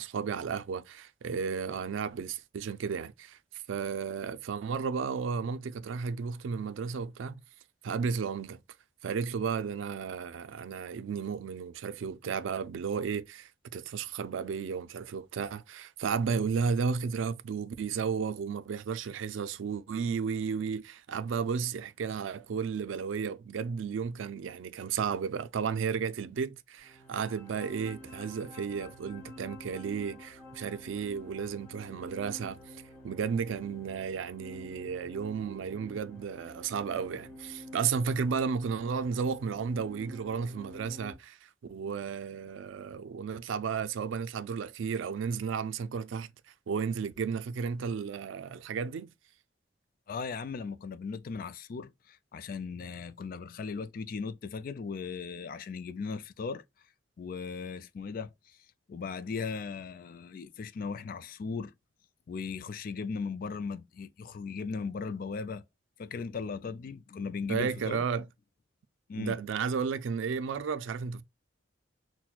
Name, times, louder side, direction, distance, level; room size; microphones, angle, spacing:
voice 1, 0.0-3.4 3.7-7.4 7.8-8.6 9.0-32.6 33.0-46.3 46.7-49.1 67.5-68.2 69.2-71.2, right 6 dB, 90° right, 0.4 m, -33 dB
sound 1, 26.8-41.1, left 1 dB, 10° left, 0.7 m, -50 dB
voice 2, 50.1-56.6 57.2-58.6 58.9-61.7 62.3-65.6 66.0-68.0 69.1-69.4, left 5 dB, 50° left, 0.3 m, -37 dB
5.8 x 2.1 x 2.3 m
head